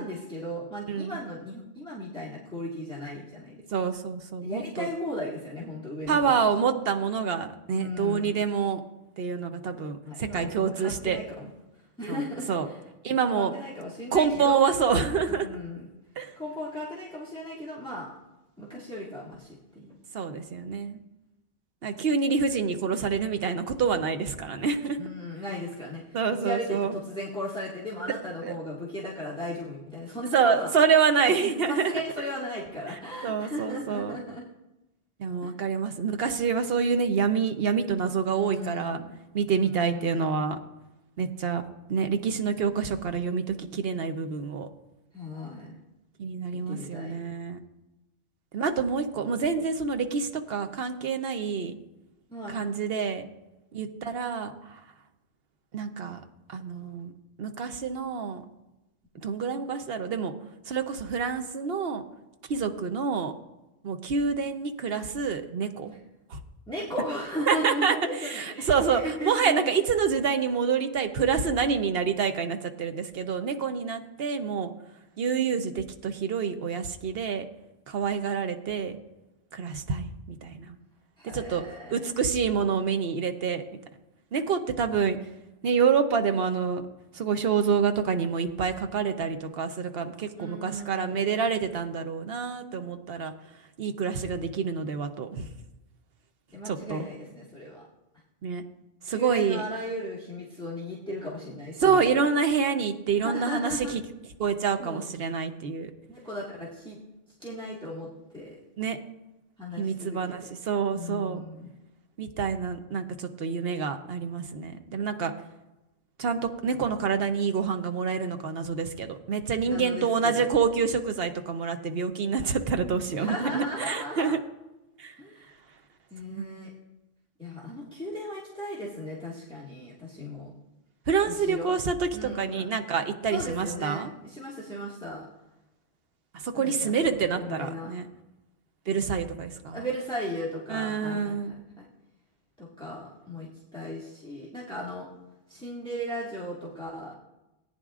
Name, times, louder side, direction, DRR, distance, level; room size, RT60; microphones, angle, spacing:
voice 1, 0.0-3.9 4.4-6.2 7.7-8.4 10.0-11.5 12.0-12.8 13.3-14.6 15.3-15.9 16.4-18.2 18.6-20.0 25.0-30.7 31.3-34.4 35.4-35.7 38.3-39.1 39.5-40.3 45.1-45.8 46.5-47.3 52.3-52.6 65.9-66.0 66.7-69.7 81.2-82.0 90.3-91.2 96.5-97.9 99.1-102.2 103.2-103.9 104.8-105.0 106.1-107.0 107.3-108.6 109.6-110.5 110.9-111.7 119.6-120.5 123.2-124.3 125.2-125.5 126.1-126.7 127.4-130.5 131.2-131.8 132.1-132.7 133.3-135.2 136.5-136.9 137.2-138.0 139.7-141.9 142.6-145.1 145.5-147.1, left 1 dB, 5° left, -7 dB, 1.8 m, -36 dB
voice 2, 3.7-4.9 6.1-8.8 9.2-11.2 12.1-12.2 12.5-12.7 13.0-13.5 14.1-15.6 16.2-16.3 20.1-21.0 21.8-25.0 26.1-26.9 28.4-28.6 30.3-31.9 32.9-33.0 33.2-34.1 35.2-39.0 39.3-40.6 41.2-41.6 41.9-44.7 46.2-47.6 48.5-51.7 52.5-53.2 53.7-54.8 55.7-56.2 56.5-57.1 57.4-58.4 59.2-60.3 60.7-62.0 62.5-63.3 63.8-65.9 66.3-66.4 67.5-68.0 68.2-74.7 75.2-77.5 77.9-79.0 79.5-80.8 81.3-81.6 81.9-83.6 84.3-85.2 85.6-86.8 87.1-93.3 93.8-95.5 96.7-97.0 98.4-98.6 99.1-99.6 101.8-104.0 104.4-105.9 108.8-109.0 109.8-111.4 112.2-115.3 116.2-124.4 125.0-125.1 126.3-126.5 131.1-134.1 136.3-138.1 138.9-139.8 140.7-141.5, right 6 dB, 55° right, 8 dB, 0.9 m, -27 dB
18.0 x 9.6 x 2.4 m, 0.98 s
omnidirectional pair, 1.3 m